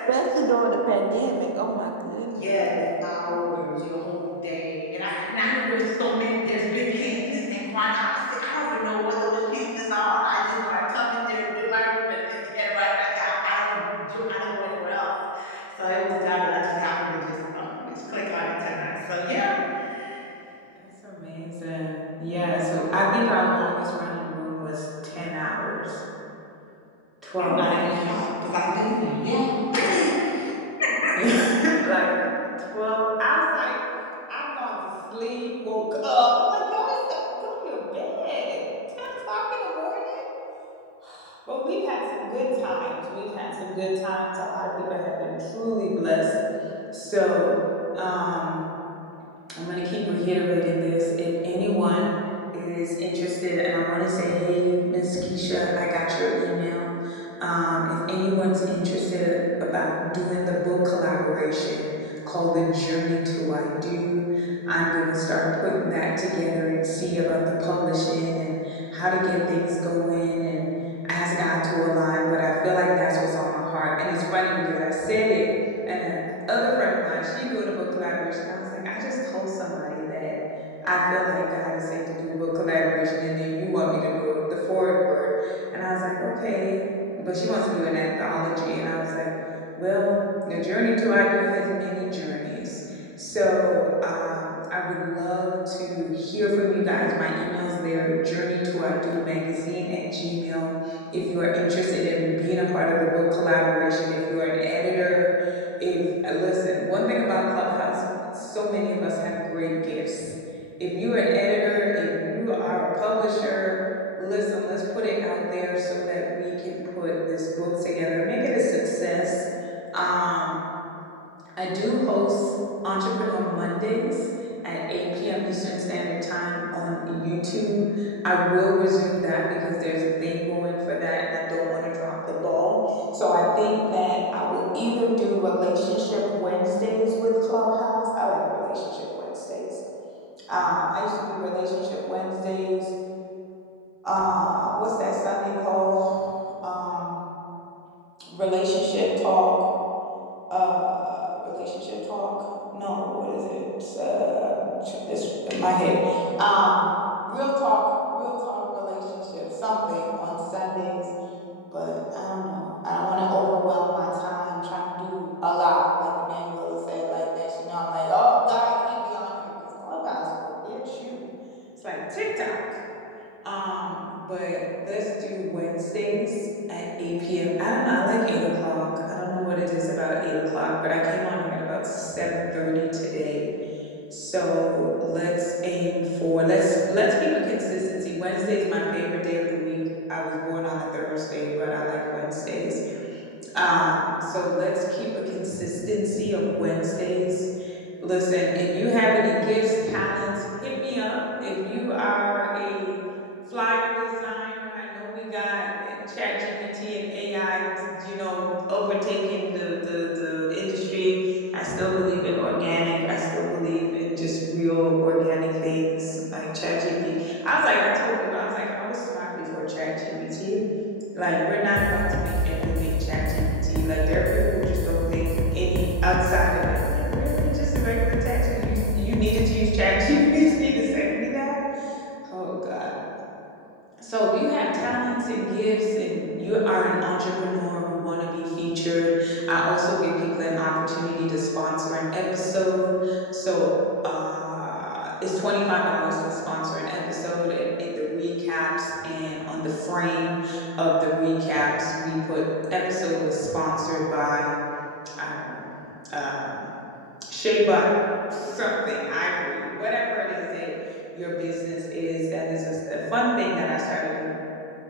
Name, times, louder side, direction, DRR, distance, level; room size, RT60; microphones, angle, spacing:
voice 1, 0.1-2.7, right 4 dB, 85° right, 3 dB, 0.3 m, -24 dB
voice 2, 2.3-20.2 22.3-22.4 27.4-30.5 30.8-31.2, left 1 dB, 90° left, -5 dB, 0.9 m, -26 dB
voice 3, 20.7-26.0 27.2-28.0 31.2-32.2 32.6-33.8 34.3-34.8 35.1-38.6 39.0-40.3 41.0-46.3 46.9-47.5 47.9-48.6 49.6-52.1 52.5-70.7 71.1-75.5 75.9-76.2 76.5-80.3 80.8-86.9 87.2-89.3 89.8-90.2 90.4-108.0 108.3-110.3 110.8-113.8 114.2-120.6 121.6-122.5 122.8-124.3 124.6-139.8 140.5-142.9 144.0-146.4 146.6-147.2 148.2-149.5 150.5-152.3 152.7-157.0 157.2-157.8 158.1-161.0 161.7-169.5 169.8-171.2 171.8-172.8 173.4-176.3 176.7-189.8 190.1-193.2 193.5-203.0 203.5-220.6 221.1-233.0 234.0-243.7 244.0-252.4 252.7-254.6 255.2-255.6 256.1-256.7 257.3-258.0 258.3-264.3, equal, 10° right, -9 dB, 1.0 m, -25 dB
sound 1, 221.8-229.7, right 1 dB, 10° left, 0.4 m, -25 dB
4.6 x 2.4 x 2.3 m, 2.8 s
supercardioid pair, 135°, 0 cm